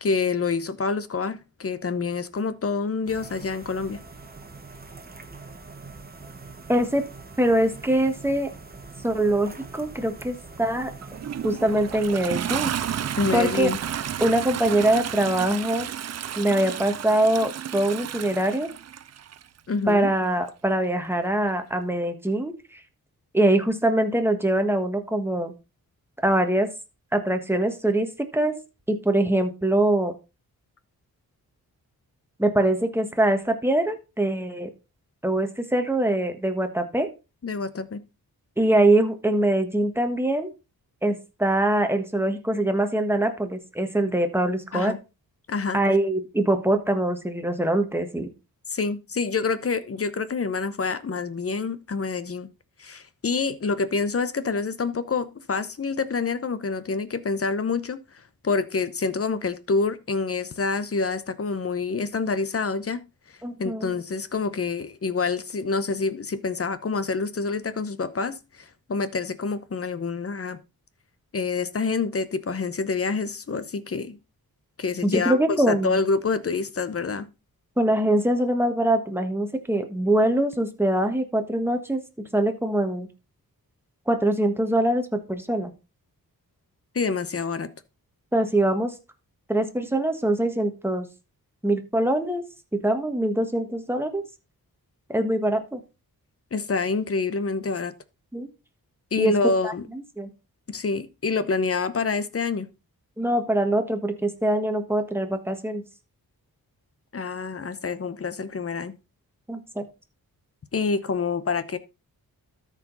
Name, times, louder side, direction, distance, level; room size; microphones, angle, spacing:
voice 1, 0.0-4.0 13.2-13.8 19.7-20.1 37.4-38.0 44.7-45.0 45.5-45.8 48.7-52.5 52.8-58.0 58.4-63.0 63.6-70.6 71.3-74.2 74.8-77.3 86.9-87.7 96.5-97.9 99.1-99.9 100.7-102.7 107.1-108.9 110.7-111.8, left 4 dB, 40° left, 0.8 m, -27 dB
sound 1, 3.1-14.2, right 3 dB, 25° right, 1.3 m, -43 dB
voice 2, 6.7-7.1 7.4-8.5 9.0-10.9 11.4-13.0 13.3-13.7 14.2-15.9 16.4-18.7 19.9-22.8 23.3-25.5 26.2-26.7 27.1-28.5 28.9-30.1 32.4-34.7 35.2-37.1 38.6-40.5 41.0-44.9 45.7-48.3 63.4-63.9 75.0-76.0 77.8-82.0 82.3-83.1 84.1-85.7 88.3-88.9 89.5-91.1 91.6-92.4 92.8-94.2 95.1-95.8 98.3-98.5 99.2-99.3 99.6-100.3 103.2-105.8 109.5-109.8, right 1 dB, 5° right, 1.4 m, -23 dB
Toilet flush, 11.0-19.4 20.5-20.6, right 9 dB, 45° right, 0.4 m, -32 dB
13.0 x 5.0 x 4.0 m
wide cardioid pair, 115°, 36 cm